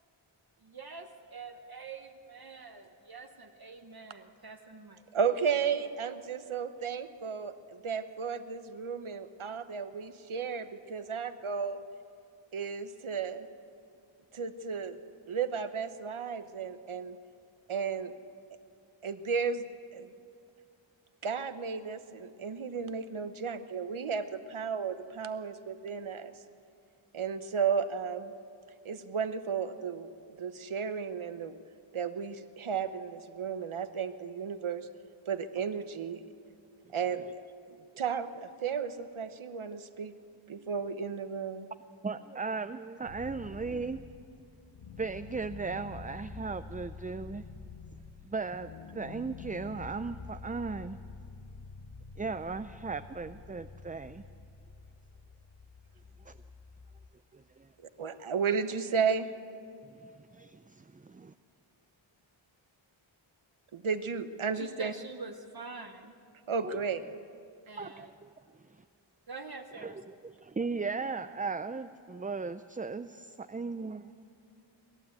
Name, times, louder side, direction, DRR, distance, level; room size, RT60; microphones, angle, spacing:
voice 1, 0.6-5.0 64.5-66.1 67.7-68.1 69.3-70.0, right 4 dB, 50° right, 5 dB, 1.0 m, -45 dB
voice 2, 5.1-11.8 12.5-13.5 14.3-15.0 15.3-17.2 17.7-18.1 19.0-20.1 21.2-26.3 27.1-28.3 28.8-30.1 30.4-31.6 31.9-34.9 35.3-36.2 36.9-37.2 37.6-40.1 40.5-41.7 58.0-59.3 63.7-64.9 66.5-67.0, right 6 dB, 80° right, 11 dB, 1.0 m, -33 dB
voice 3, 42.0-44.0 45.0-47.4 48.2-51.0 52.2-54.2 56.2-56.4 57.3-57.7 59.9-61.3 66.6-66.8 67.8-68.3 68.7-68.8 69.8-74.2, right 4 dB, 20° right, 10 dB, 0.4 m, -37 dB
sound 1, 43.1-57.1, left 4 dB, 85° left, 1.1 m, -48 dB
28.5 x 12.0 x 8.0 m, 2.5 s
wide cardioid pair, 75°, 48 cm